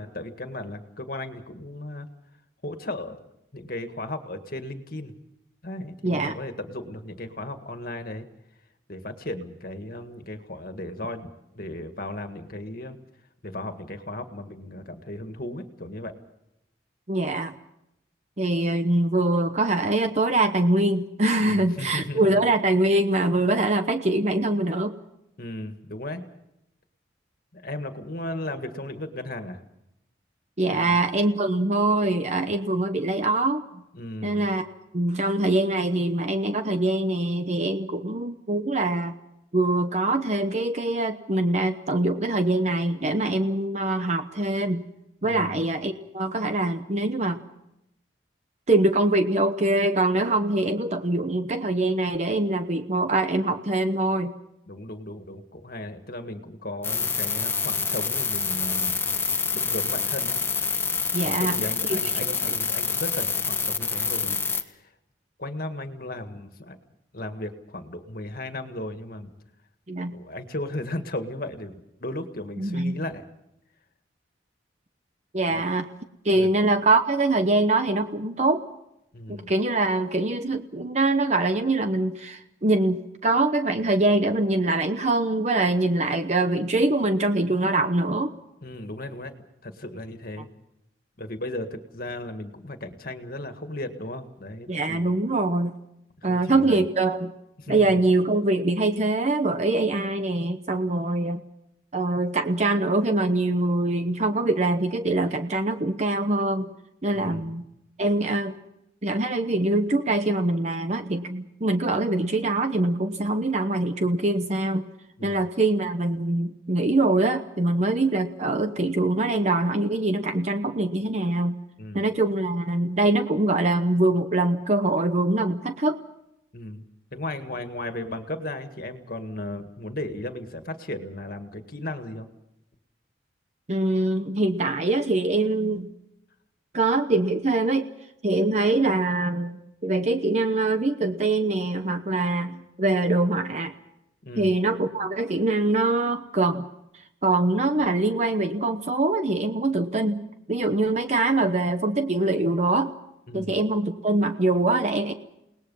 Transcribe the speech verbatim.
Tại vì căn bản là cơ quan anh thì cũng ờ, hỗ trợ những cái khóa học ở trên LinkedIn. Đấy, thì mình có Dạ. thể tận dụng được những cái khóa học online đấy để phát triển cái um, những cái khóa để join để vào làm những cái um, để vào học những cái khóa học mà mình ờ, cảm thấy hứng thú ấy, kiểu như vậy. Dạ. Thì ừ, vừa có thể tối đa tài nguyên, Ừ. vừa tối đa tài nguyên mà vừa có thể là phát triển bản thân mình nữa. Ừ, đúng đấy. Em là cũng ờ, làm việc trong lĩnh vực ngân hàng à? Dạ em từng thôi, à, em vừa mới bị lay off Ừ. nên là trong thời gian này thì mà em đang có thời gian nè, thì em cũng muốn là vừa có thêm cái cái mình đã tận dụng cái thời gian này để mà em ờ, học thêm, với Ừ. lại ờ, em ờ, có thể là nếu như mà tìm được công việc thì ok, còn nếu không thì em cứ tận dụng cái thời gian này để em làm việc thôi, à, em học thêm thôi. Đúng đúng đúng đúng, cũng hay đấy. Tức là mình cũng có những cái khoảng trống để mình ờ, định hướng bản thân ấy. Kiểu Dạ. như anh anh anh anh anh cũng rất cần những khoảng trống như thế, bởi vì quanh năm anh làm làm việc khoảng độ mười hai năm rồi, nhưng mà Dạ. anh chưa có thời gian trống như vậy để đôi lúc kiểu mình suy nghĩ lại. Bởi Dạ bởi thì nên là có cái cái thời gian đó thì nó cũng tốt, ừ, kiểu như là kiểu như thứ- nó nó gọi là giống như là mình nhìn có cái khoảng thời gian để mình nhìn lại bản thân, với lại nhìn lại ờ, vị trí của mình trong thị trường lao động nữa. ừ, đúng đấy đúng đấy, thật sự là như thế. Bởi vì bây giờ thực ra là mình cũng phải cạnh tranh rất là khốc liệt, đúng không? Đấy Dạ thì đúng rồi. Ờ, không thất chỉ là nghiệp ờ, bây giờ nhiều công việc bị thay thế bởi a i nè, xong rồi ờ, cạnh tranh nữa, khi mà nhiều người không có việc làm thì cái tỷ lệ cạnh tranh nó cũng cao hơn, nên ừ, là em ờ, cảm thấy là ví dụ như trước đây khi mà mình làm á thì mình cứ ở cái vị trí đó thì mình cũng sẽ không biết là ở ngoài thị trường kia làm sao, ừ, nên là khi mà mình nghỉ rồi á thì mình mới biết là ở thị trường nó đang đòi hỏi những cái gì, nó cạnh tranh khốc liệt như thế nào. ừ, Nên nói chung là đây nó cũng gọi là vừa một là một cơ hội, vừa cũng là một thách thức. ừ. Thế ngoài ngoài ngoài về bằng cấp ra ấy, thì em còn ờ, muốn để ý là mình sẽ phát triển là làm cái kỹ năng gì không? Ừm, hiện tại á, thì em có tìm hiểu thêm ấy, thì em thấy là về cái kỹ năng ờ, viết content nè, hoặc là về đồ họa, Ừ, thì nó cũng là cái kỹ năng nó cần. Còn nó mà liên quan về những con số á, thì em không có tự tin, ví dụ như mấy cái mà về phân tích dữ liệu đó ừ, thì, thì em không tự tin, mặc dù á, là em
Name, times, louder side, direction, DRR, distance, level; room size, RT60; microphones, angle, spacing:
voice 1, 0.0-2.1 2.6-3.2 3.5-5.1 5.6-8.3 8.9-13.0 13.4-16.1 21.4-22.5 25.4-26.3 27.5-29.6 30.7-31.0 33.9-34.4 45.2-45.7 54.7-59.0 59.5-60.4 61.2-64.9 65.4-66.8 67.1-69.3 70.1-73.2 75.5-75.7 76.3-76.5 79.1-79.5 88.6-89.4 89.6-90.5 91.2-95.1 96.2-96.8 97.6-97.9 107.1-107.6 115.2-115.4 121.8-122.0 126.5-126.8 127.1-132.3 144.2-144.5 153.3-153.6, left 1 dB, 50° left, 7 dB, 1.9 m, -36 dB
voice 2, 6.0-6.3 17.1-17.6 18.4-24.9 30.6-33.8 34.2-34.7 34.9-39.1 39.5-44.8 45.2-47.5 48.7-54.3 61.1-62.4 69.9-70.2 72.6-73.0 75.3-75.9 76.2-78.6 79.3-88.3 94.7-95.7 96.2-97.3 97.7-101.4 101.9-106.7 107.0-107.6 108.0-108.6 109.0-114.9 115.2-121.6 121.9-126.0 133.7-135.9 136.7-137.9 138.2-143.7 144.4-146.7 147.2-150.2 150.5-152.9 153.3-155.1, right 2 dB, 40° right, 8 dB, 1.0 m, -23 dB
sound 1, 56.8-64.6, left 5 dB, 10° left, 1.3 m, -27 dB
29.5 x 19.5 x 5.6 m, 0.83 s
head